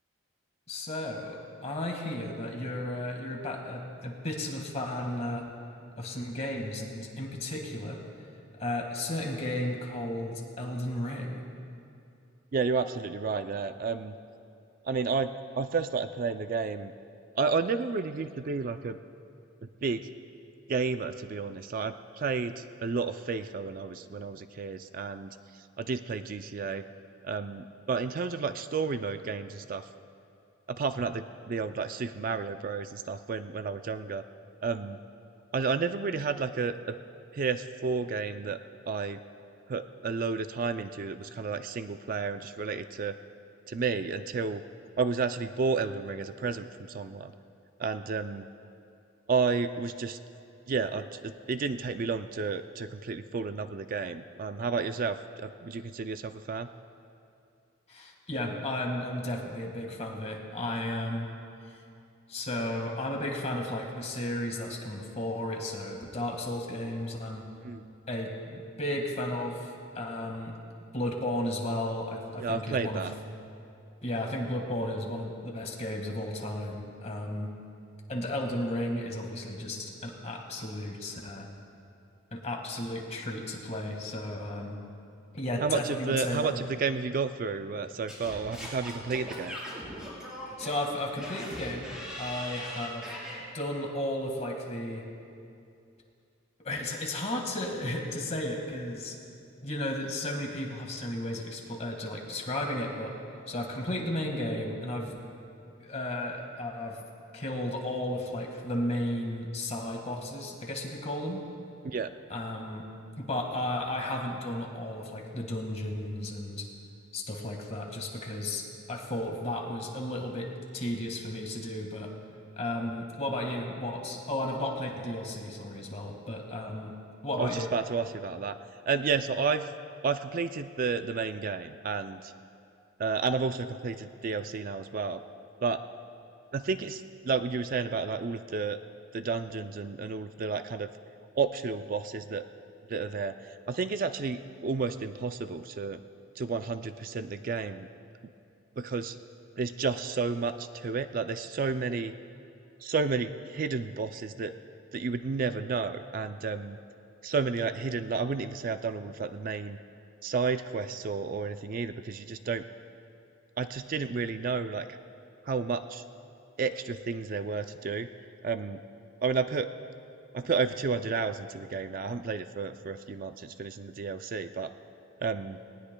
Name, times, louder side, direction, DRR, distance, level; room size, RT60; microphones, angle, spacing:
voice 1, 0.7-5.4 6.0-8.0 8.6-11.4 57.9-61.3 61.7-61.8 62.3-67.5 68.1-70.5 70.9-73.0 74.0-77.5 78.1-81.5 82.3-84.8 85.3-86.6 90.5-93.1 93.5-95.0 96.6-99.2 99.6-103.1 103.5-105.1 105.8-107.0 107.3-111.5 112.3-112.8 113.2-116.7 117.1-120.5 120.7-122.1 122.6-126.9 127.2-127.7, left 1 dB, 35° left, 1 dB, 1.8 m, -34 dB
voice 2, 12.5-14.1 14.8-16.9 17.4-19.0 19.6-20.1 20.7-25.3 25.8-26.8 27.2-29.9 30.7-34.2 34.6-35.0 35.5-36.9 37.3-38.6 38.9-39.2 39.7-43.1 43.7-44.6 45.0-47.3 47.8-48.5 49.3-50.2 50.7-56.7 67.6-67.8 72.4-73.1 85.6-89.6 111.8-112.1 127.4-128.6 128.9-129.7 130.0-132.3 133.0-135.2 135.6-135.8 136.5-138.8 139.1-140.9 141.4-142.4 142.9-146.0 146.4-147.9 148.8-149.2 149.6-152.1 152.8-154.5 154.9-156.8 157.2-159.8 160.2-162.6 163.6-165.0 165.5-166.0 166.6-168.1 168.4-168.8 169.2-169.7 170.3-174.7 175.2-175.6, right 5 dB, 45° right, 10 dB, 0.4 m, -31 dB
Singing / Scratching (performance technique), 88.1-93.4, equal, 5° right, 4.0 m, -40 dB
19.5 x 19.0 x 2.3 m, 2.5 s
head